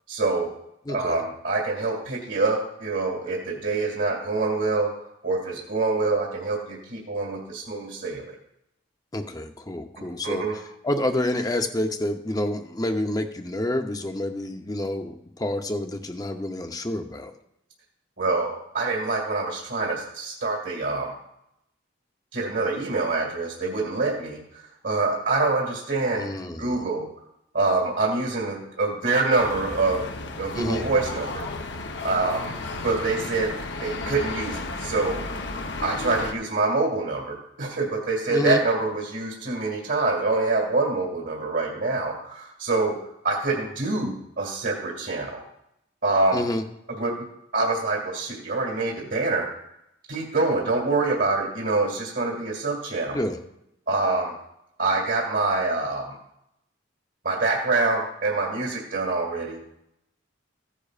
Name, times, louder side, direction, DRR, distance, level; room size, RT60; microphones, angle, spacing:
voice 1, 0.1-0.5 0.9-8.3 10.2-10.6 18.2-21.1 22.3-24.4 24.8-26.3 26.6-27.1 27.5-30.0 30.4-32.5 32.8-35.2 35.8-45.4 46.0-46.5 46.9-47.3 47.5-49.5 50.1-53.2 53.9-54.3 54.8-56.2 57.2-59.6, right 3 dB, 65° right, -2 dB, 2.1 m, -25 dB
voice 2, 0.9-1.2 9.1-17.3 26.2-26.8 30.5-30.8 38.3-38.6 46.3-46.6 53.1-53.4, left 1 dB, 20° left, 6 dB, 0.7 m, -28 dB
sound 1, 29.4-36.3, left 3 dB, 65° left, 1.0 m, -33 dB
15.5 x 10.0 x 2.4 m, 0.80 s
head